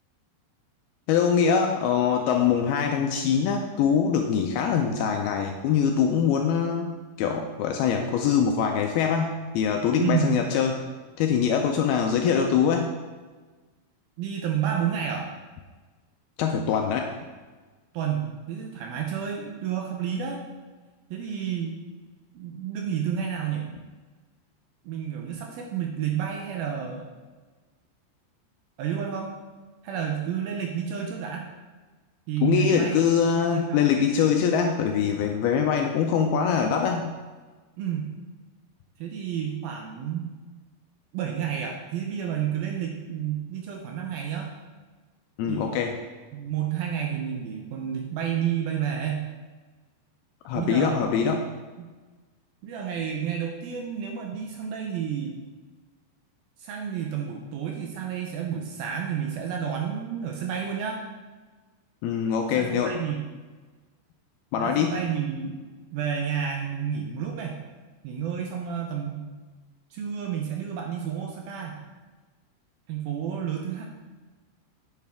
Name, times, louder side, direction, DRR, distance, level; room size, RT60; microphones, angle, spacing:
voice 1, 1.1-10.8 11.2-12.9 16.4-17.2 32.4-37.2 45.4-46.0 50.5-51.4 62.0-63.0 64.5-65.0, left 7 dB, 80° left, 3 dB, 2.3 m, -23 dB
voice 2, 10.0-10.3 14.2-15.3 17.9-20.4 21.1-21.8 22.3-23.7 24.8-27.1 28.8-29.3 29.8-31.5 32.3-33.1 33.5-33.8 37.8-38.1 39.0-40.3 41.1-44.5 45.5-45.8 46.3-49.3 50.5-51.0 51.8-51.9 52.6-55.4 56.6-61.0 62.5-63.3 64.6-65.6 65.9-67.6 68.0-69.3 69.9-71.8 72.9-73.8, right 8 dB, 75° right, 1 dB, 2.3 m, -30 dB
9.0 x 7.2 x 3.5 m, 1.3 s
omnidirectional pair, 4.9 m